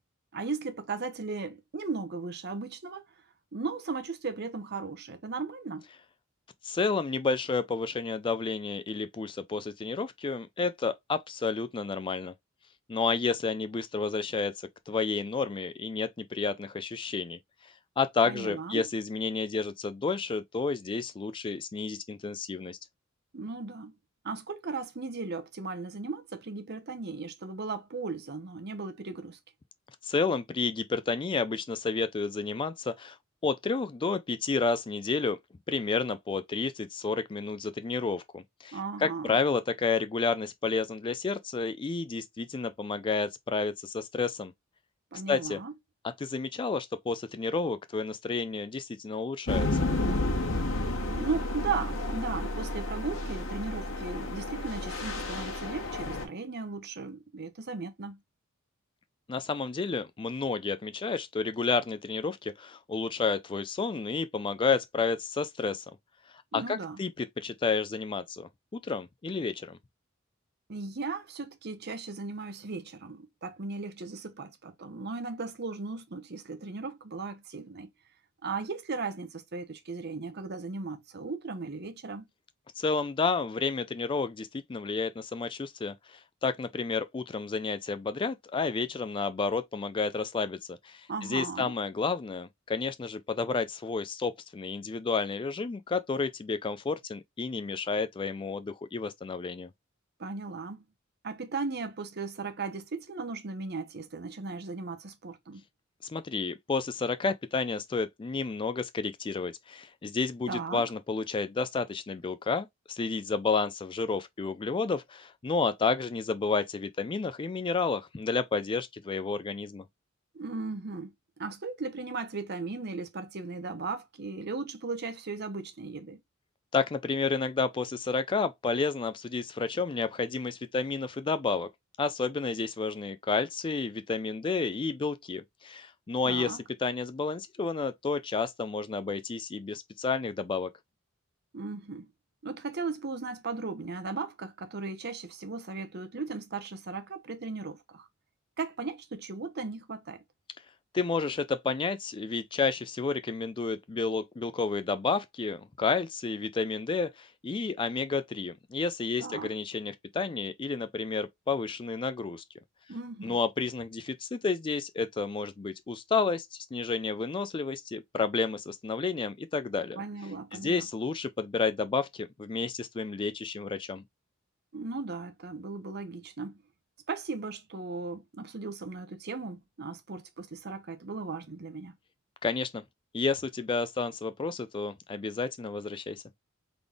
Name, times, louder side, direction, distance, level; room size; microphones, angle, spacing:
voice 1, 0.3-3.0 3.5-5.8 18.2-18.9 23.3-23.9 24.2-29.4 38.7-39.4 45.1-45.7 51.1-58.2 66.5-67.0 70.7-77.9 78.4-82.2 91.1-91.7 100.2-100.8 101.2-105.6 110.5-110.8 120.3-121.1 121.4-126.2 136.2-136.6 141.5-142.1 142.4-148.1 148.6-150.2 159.2-159.5 162.9-163.4 170.0-170.9 174.7-176.5 177.1-182.0, right 4 dB, 55° right, 0.8 m, -36 dB
voice 2, 6.6-12.3 12.9-17.4 18.0-22.8 30.0-33.2 33.4-35.4 35.7-44.5 45.3-45.6 46.2-49.9 59.3-65.8 66.5-69.8 82.8-99.7 106.1-119.9 126.7-131.7 132.0-140.7 150.9-162.4 163.2-170.0 170.5-174.0 182.4-182.8 183.1-186.2, left 4 dB, 25° left, 0.3 m, -31 dB
sound 1, 49.5-56.3, left 1 dB, 85° left, 1.7 m, -31 dB
4.0 x 3.4 x 3.4 m
head